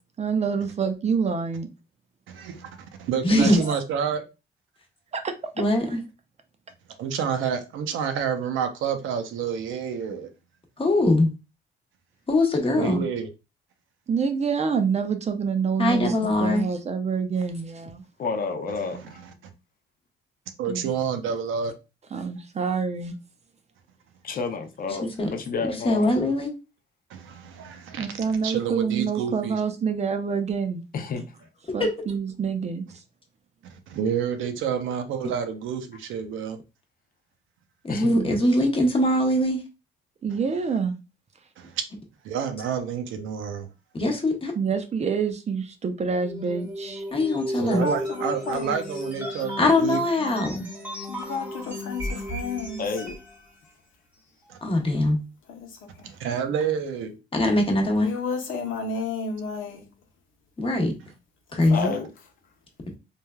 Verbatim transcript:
I know the fuck you lying. But can I shoot my shot? What? I'm trying to have I'm trying to have her in my clubhouse, little yeah, yeah. Who? Who was the girl? Nigga, nigga I'm never talking to no niggas ever again, yeah. What up, what up? What you on, Double R? I'm sorry. Chilling, so what you got? You said what, Lily? I'm never chilling with these no clubhouse nigga ever again. Fuck these niggas. Yeah, they talking about a whole lot of goofy shit, bro. Is we is we linking tomorrow, Lily? Yeah. Y'all not linking tomorrow. Yes, we. Yes, we is. You stupid ass bitch. How you gonna tell us? I like, I, I like them when they talk. I don't know how. You gotta do the friends of friends. Hey. Oh damn. But it's okay. Hello. I gotta make another one. You will say my name, like. Right. Crazy. Fuck.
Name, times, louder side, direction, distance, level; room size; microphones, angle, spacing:
voice 1, 0.2-1.7 3.4-3.7 5.1-5.3 14.1-18.0 20.7-20.9 22.1-23.2 28.0-30.8 31.7-32.9 38.1-38.3 40.2-41.0 44.6-47.0, right 6 dB, 35° right, 0.5 m, -27 dB
voice 2, 2.3-2.7 3.0-4.2 7.0-10.3 12.7-13.3 18.8-19.3 20.6-21.7 27.1-29.6 33.6-36.6 41.6-41.8 42.2-43.7 47.6-50.0 54.5-54.6 56.0-57.2, right 7 dB, 80° right, 0.5 m, -29 dB
voice 3, 3.2-3.6 5.6-6.0 10.8-11.3 12.3-13.0 15.8-16.6 25.0-25.3 25.6-26.5 31.8-31.9 37.8-39.6 43.9-44.5 47.1-47.9 49.6-50.7 54.6-55.2 57.3-58.1 60.6-60.9 61.5-61.9, left 1 dB, 25° left, 0.9 m, -22 dB
voice 4, 18.2-19.2 24.2-26.1 30.9-31.2 37.9-38.1 52.8-53.2 61.7-62.1, left 4 dB, 45° left, 0.5 m, -30 dB
sound 1, 46.2-53.4, equal, 10° right, 1.2 m, -35 dB
voice 5, 47.5-48.9 51.1-52.8 55.5-56.2 58.0-59.9 61.5-62.0, left 4 dB, 80° left, 0.8 m, -32 dB
3.2 x 2.3 x 2.2 m
cardioid pair, 90°, 20 cm